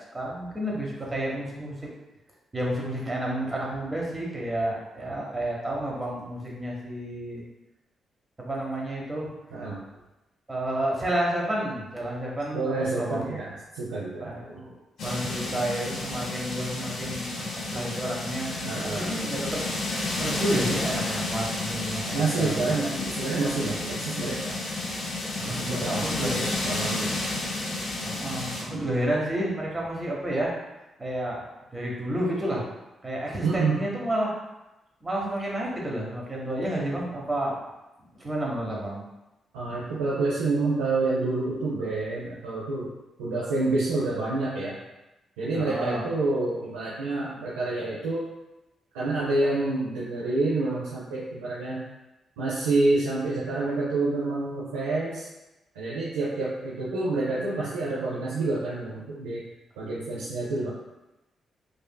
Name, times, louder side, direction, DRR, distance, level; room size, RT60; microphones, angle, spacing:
voice 1, 0.1-1.9 2.5-7.4 8.4-9.3 10.5-13.3 14.2-14.7 15.0-19.6 20.2-22.8 25.4-26.4 28.0-30.5 31.0-31.4 31.7-32.6 33.0-34.3 35.0-37.6 38.2-39.0 45.5-46.1, right 1 dB, 25° right, -3 dB, 1.0 m, -30 dB
voice 2, 9.5-9.8 12.5-14.6 15.2-15.6 18.6-19.2 22.1-24.6 25.4-27.2 28.7-28.9 33.4-33.8 39.5-42.9 43.2-44.8 45.4-48.3 48.9-51.8 52.4-55.3 55.7-59.4 59.8-60.7, right 3 dB, 85° right, -8 dB, 0.5 m, -28 dB
sound 1, 15.0-28.6, left 2 dB, 65° left, 0.9 m, -31 dB
3.1 x 2.5 x 2.2 m, 0.99 s
hypercardioid pair, 45°, 0 cm